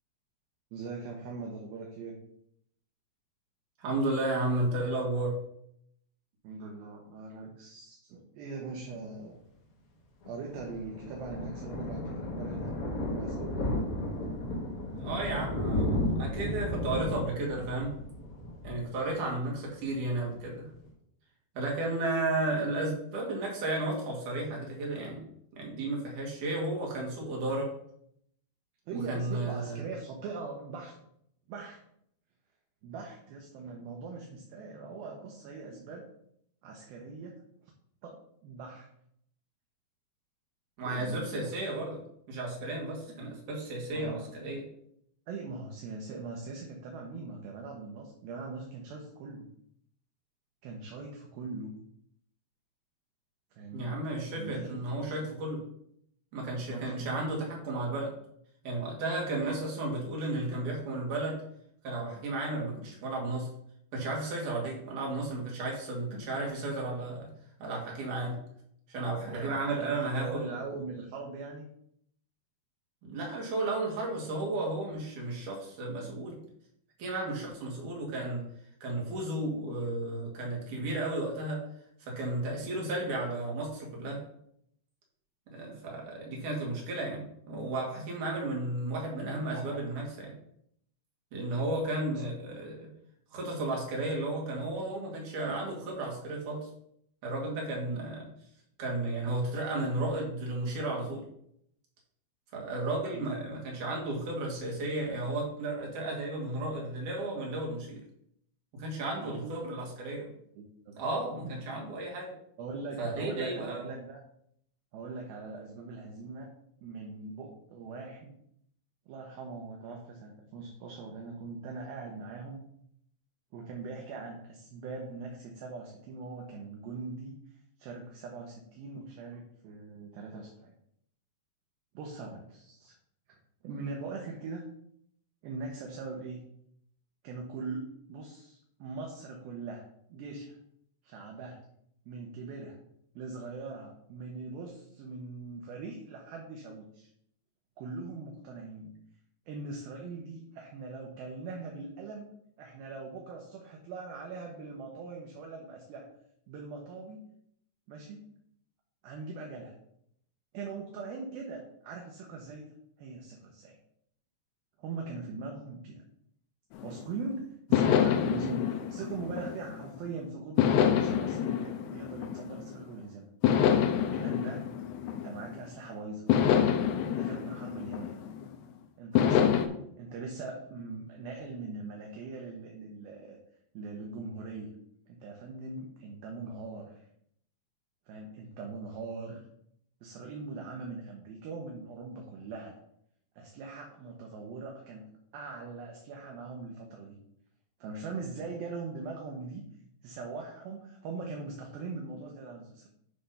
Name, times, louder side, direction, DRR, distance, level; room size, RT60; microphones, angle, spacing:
voice 1, 0.7-2.2 6.4-9.4 10.2-12.8 13.1-13.7 19.4-19.6 28.9-30.9 31.5-31.8 32.8-36.1 36.6-37.7 38.0-38.9 40.8-41.5 43.9-44.3 45.3-49.5 50.6-51.7 53.5-54.0 54.4-55.3 56.7-57.1 69.3-71.7 82.6-82.8 89.1-89.2 89.5-89.6 103.1-103.3 109.2-109.8 110.6-111.0 112.6-114.2 114.9-116.5 116.8-118.4 119.1-122.7 123.5-127.3 127.8-130.7 131.9-132.9 133.3-133.4 133.6-134.7 135.4-136.4 137.2-139.8 140.1-140.6 141.0-141.6 142.1-142.8 143.2-147.1 147.8-148.9 149.5-152.3 152.6-156.1 156.5-157.2 157.9-158.2 159.0-159.8 160.5-162.7 163.0-163.8 164.8-166.0 166.8-173.3 174.1-174.7 175.1-176.2 177.0-178.2 179.0-183.4 183.7-184.7 185.1-187.0 188.1-189.4 190.0-192.8 193.4-195.1 195.3-197.2 197.8-199.6 200.0-202.9, right 4 dB, 70° right, 0 dB, 2.6 m, -41 dB
voice 2, 3.8-5.4 14.9-17.9 18.6-20.7 21.5-25.2 25.5-27.8 28.9-29.8 40.8-42.0 42.3-44.6 53.7-55.6 56.3-58.1 58.6-61.4 61.8-63.5 63.9-67.3 67.6-68.4 68.9-70.5 73.0-76.4 77.0-78.5 78.8-81.6 82.0-84.2 85.5-90.3 91.3-92.9 93.3-96.7 97.2-98.3 98.8-101.3 102.5-108.0 108.7-110.3 110.9-112.3 113.0-113.8, right 2 dB, 55° right, -1 dB, 3.2 m, -33 dB
Thunder, 10.2-19.6 19.9-20.2 20.5-20.6 20.8-20.9, left 1 dB, 50° left, 2.9 m, -34 dB
sound 1, 166.7-167.1 167.7-170.0 170.6-172.8 173.4-175.7 176.3-178.5 179.1-179.7, left 9 dB, 85° left, 2.7 m, -27 dB
10.0 x 3.4 x 5.5 m, 0.70 s
omnidirectional pair, 4.9 m